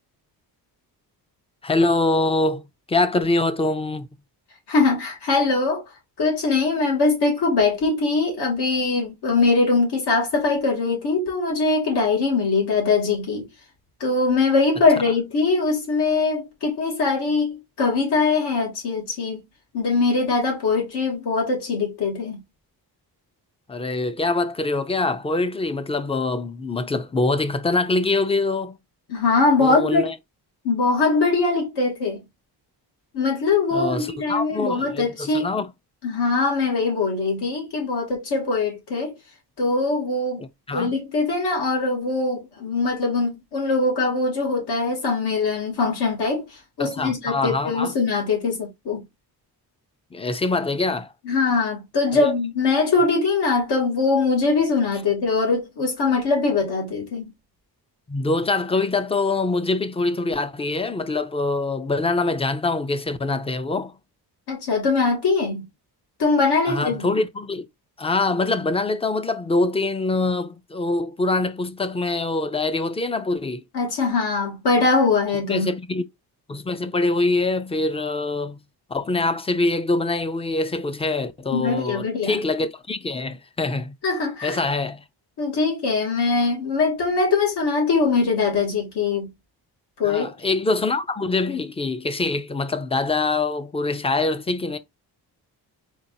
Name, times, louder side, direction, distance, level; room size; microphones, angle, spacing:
voice 1, 1.6-4.1 23.7-28.8 29.6-30.2 33.7-35.7 40.4-41.0 46.8-47.9 50.1-51.1 52.1-52.3 58.1-64.0 66.7-67.7 68.0-73.6 75.5-76.0 76.5-78.6 78.9-84.0 84.4-85.0 90.0-94.8, left 3 dB, 15° left, 0.4 m, -24 dB
voice 2, 4.7-5.8 6.2-13.5 14.0-19.4 19.7-22.4 29.1-30.1 30.6-32.2 33.1-35.5 36.0-39.1 39.6-40.4 40.7-46.4 46.8-49.0 51.2-57.3 64.5-65.6 66.2-67.1 73.7-75.7 81.5-82.4 84.0-84.6 85.4-89.3 90.0-90.3, left 4 dB, 80° left, 2.6 m, -22 dB
4.5 x 4.4 x 2.6 m
wide cardioid pair, 170°, 39 cm